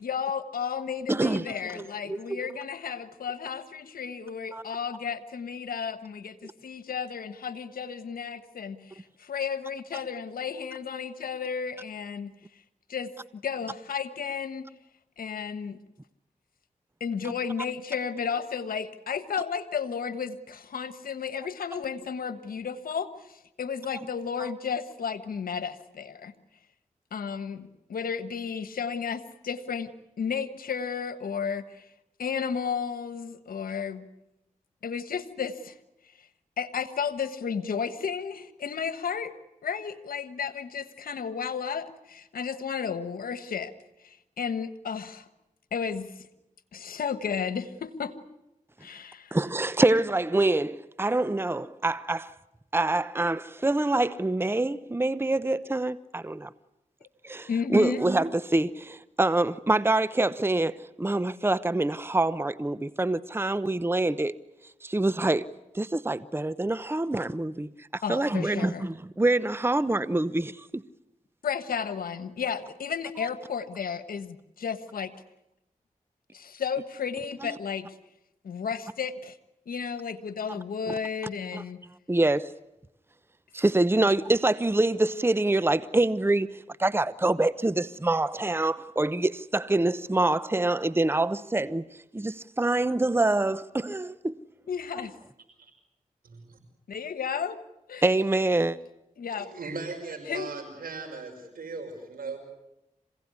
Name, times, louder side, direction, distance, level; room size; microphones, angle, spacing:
voice 1, 0.0-12.3 12.9-14.7 15.2-15.8 17.0-26.3 27.1-29.9 30.2-31.9 32.2-34.1 34.8-35.8 36.6-39.3 39.6-43.7 44.0-45.3 45.7-46.3 46.7-48.1 48.8-49.4 57.5-58.1 68.0-68.9 71.4-75.1 76.3-77.9 78.4-79.4 79.7-81.8 94.7-95.1 96.9-97.6 97.9-98.0 99.2-99.5 100.3-100.5, left 6 dB, 85° left, 1.3 m, -33 dB
voice 2, 1.1-2.5 4.5-4.6 9.9-10.0 24.4-24.5 49.3-52.3 52.7-56.5 57.2-64.3 64.8-65.5 65.7-70.8 80.9-81.0 81.5-81.6 82.1-82.5 83.5-91.9 92.1-94.4 98.0-98.8, right 2 dB, 15° right, 0.9 m, -26 dB
voice 3, 99.3-102.4, right 4 dB, 85° right, 5.8 m, -38 dB
27.0 x 17.0 x 9.8 m
cardioid pair, 40°, 15 cm